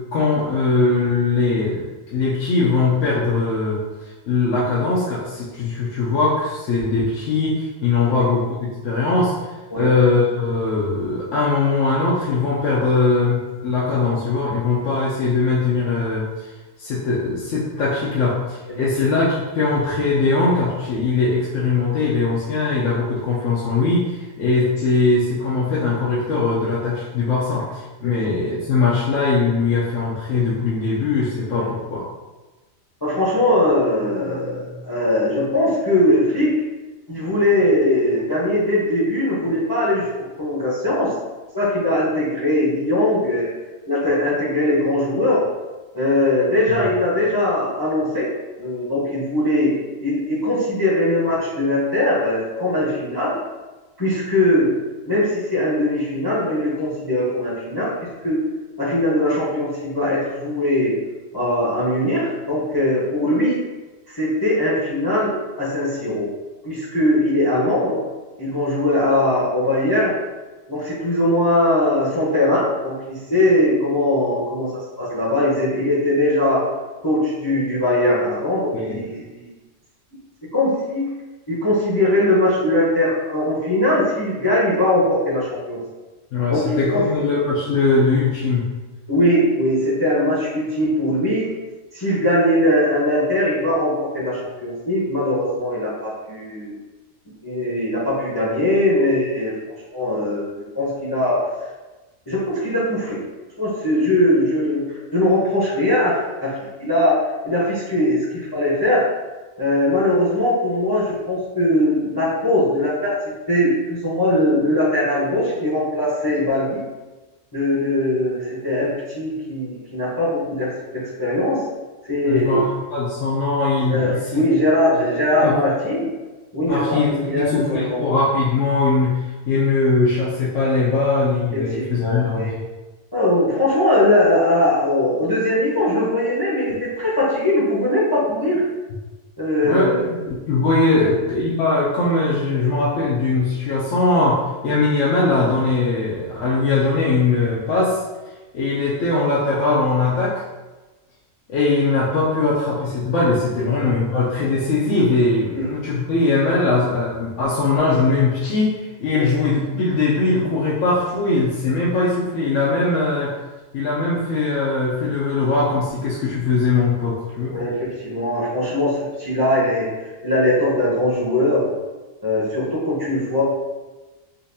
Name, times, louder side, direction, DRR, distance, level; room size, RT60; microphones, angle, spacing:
voice 1, 0.1-1.8 2.1-3.8 4.3-8.5 8.8-16.5 16.8-32.0 46.7-46.9 78.7-79.1 86.3-88.6 122.3-124.4 125.4-125.5 126.7-132.5 139.6-139.8 140.1-148.0 148.5-150.3 151.5-163.3 163.7-167.6, left 3 dB, 70° left, -7 dB, 1.0 m, -20 dB
voice 2, 33.0-36.5 37.1-40.1 40.4-41.1 41.5-43.5 43.9-45.5 45.9-48.3 48.6-49.7 50.0-53.4 54.0-54.7 55.0-57.9 58.2-58.4 58.8-60.9 61.3-63.6 64.1-65.3 65.6-66.3 66.6-68.0 68.4-70.1 70.7-76.6 77.0-79.5 80.5-81.1 81.5-85.8 86.5-87.0 89.1-91.5 91.9-96.7 97.4-101.4 102.3-103.2 103.6-104.8 105.1-107.2 107.4-109.0 109.6-113.1 113.5-116.8 117.5-120.7 120.9-121.6 122.1-122.7 123.9-126.1 126.5-128.0 131.5-132.5 133.1-138.6 139.4-140.1 140.9-141.1 153.5-153.7 155.5-155.7 159.1-159.3 167.5-169.9 170.2-171.6 172.2-173.4, left 1 dB, 20° left, -8 dB, 0.7 m, -20 dB
3.9 x 2.6 x 2.6 m, 1.2 s
omnidirectional pair, 1.4 m